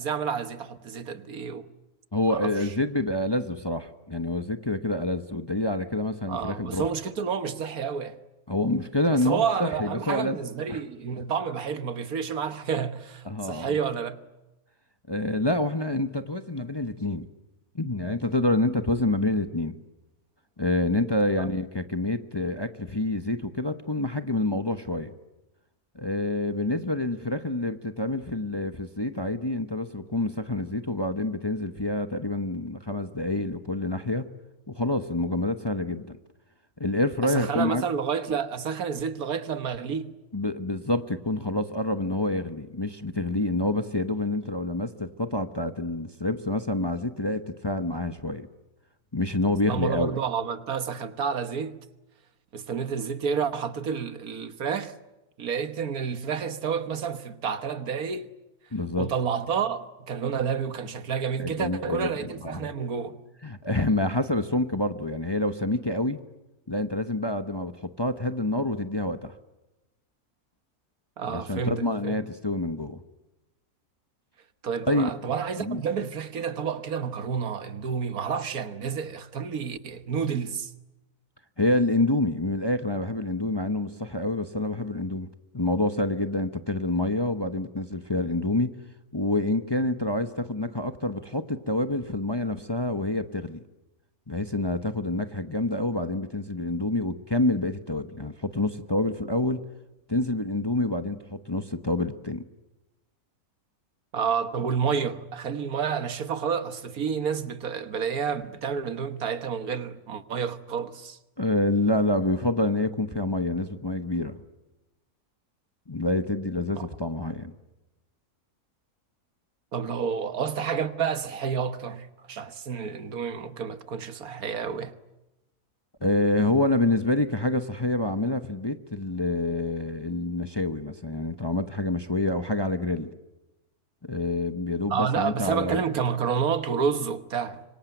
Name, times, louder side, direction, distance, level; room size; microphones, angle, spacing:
voice 1, 0.0-1.7 2.3-2.5 6.3-8.2 9.1-14.2 21.4-21.5 37.2-40.1 49.7-51.8 52.5-54.9 55.4-58.3 59.0-63.2 71.2-72.2 74.6-80.7 104.1-111.2 116.7-116.9 119.7-124.9 134.9-137.6, right 6 dB, 75° right, 1.7 m, -30 dB
voice 2, 2.1-6.9 8.5-10.4 10.7-10.8 13.2-13.8 15.1-17.3 17.7-19.8 20.6-25.1 25.9-34.3 34.7-36.2 36.8-37.8 40.3-48.5 49.1-50.2 58.7-59.1 61.4-62.7 63.4-66.2 66.7-69.3 71.3-73.0 74.8-75.1 75.6-75.8 81.6-85.3 85.5-88.7 89.1-93.6 94.3-99.6 100.1-102.4 111.4-114.4 115.9-117.5 126.0-133.1 134.0-135.8, left 2 dB, 20° left, 0.9 m, -27 dB
26.0 x 24.0 x 9.2 m
omnidirectional pair, 1.6 m